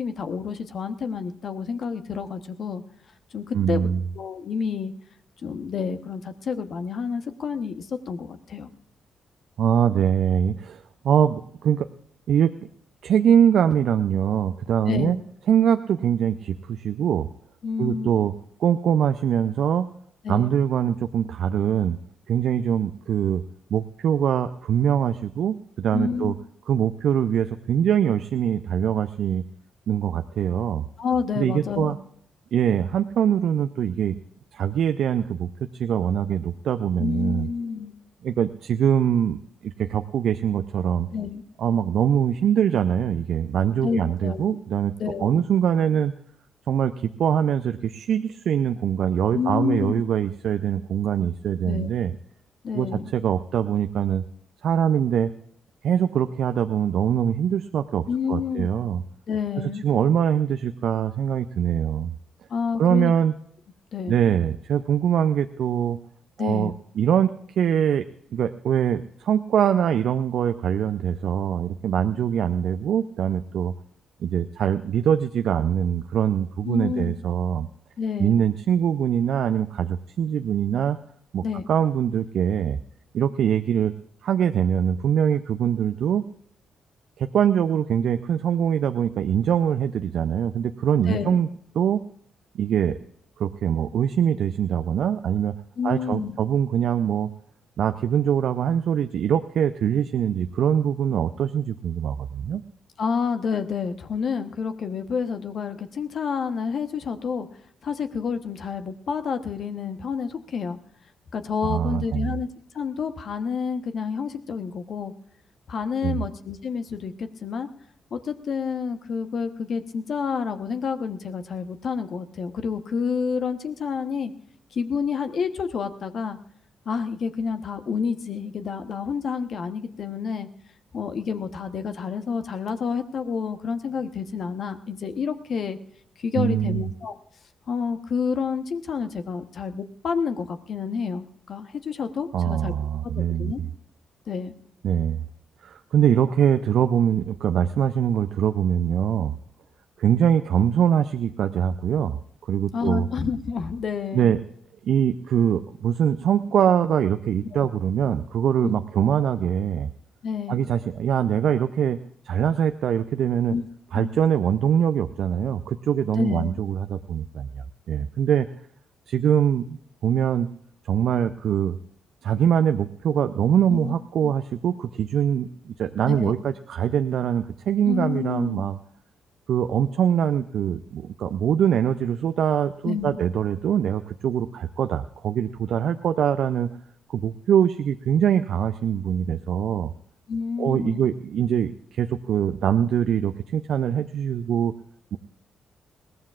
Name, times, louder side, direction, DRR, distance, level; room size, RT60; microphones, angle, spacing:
voice 1, 0.0-2.8 3.3-3.9 4.1-4.9 5.4-8.7 14.9-15.1 17.6-18.1 20.2-20.5 25.9-26.3 31.0-31.9 37.0-37.9 41.1-41.4 43.8-44.6 45.0-45.4 49.3-50.0 51.6-51.9 52.6-53.1 58.1-58.7 59.3-59.8 62.5-63.1 63.9-64.2 66.4-66.7 76.6-77.1 78.0-78.4 81.4-81.7 91.1-91.4 95.8-96.4 103.0-107.5 107.8-110.8 111.3-112.5 112.7-115.1 115.7-117.7 118.1-124.3 124.7-126.4 126.9-130.5 130.9-135.8 136.2-137.1 137.7-142.7 143.4-143.6 144.3-144.5 152.7-154.3 157.5-157.7 158.6-158.7 160.2-160.6 163.5-163.6 163.9-164.1 166.2-166.5 173.7-173.9 174.2-174.3 176.0-176.3 177.8-178.7 182.8-183.2 190.3-191.1, left 6 dB, 60° left, 8 dB, 1.1 m, -29 dB
voice 2, 3.5-4.0 9.6-11.9 12.3-12.5 13.0-15.2 15.5-17.3 17.8-18.3 18.6-19.9 20.3-22.0 22.3-23.4 23.7-26.3 26.7-29.4 29.9-30.8 31.4-32.0 32.5-34.2 34.5-37.5 38.2-39.4 39.6-41.1 41.6-44.9 45.2-46.1 46.7-52.1 52.7-54.2 54.6-55.3 55.8-59.0 59.8-62.1 62.8-63.3 64.1-66.0 66.4-68.1 68.3-73.7 74.2-77.7 78.2-81.0 81.3-82.8 83.1-83.9 84.2-86.3 87.2-91.5 91.8-92.0 92.5-93.0 93.4-95.6 95.8-97.3 97.8-102.6 111.6-112.3 116.0-116.2 136.3-136.9 142.3-143.5 144.8-145.2 145.6-149.3 150.0-152.2 152.4-153.1 154.1-154.4 154.8-159.9 160.5-162.0 162.2-163.6 163.9-168.5 169.1-170.5 170.8-171.8 172.2-178.8 179.5-186.7 187.1-189.9 190.6-194.7 195.1-195.2, right 9 dB, 65° right, 9 dB, 0.5 m, -23 dB
21.5 x 17.0 x 2.5 m, 0.67 s
hypercardioid pair, 40°, 0 cm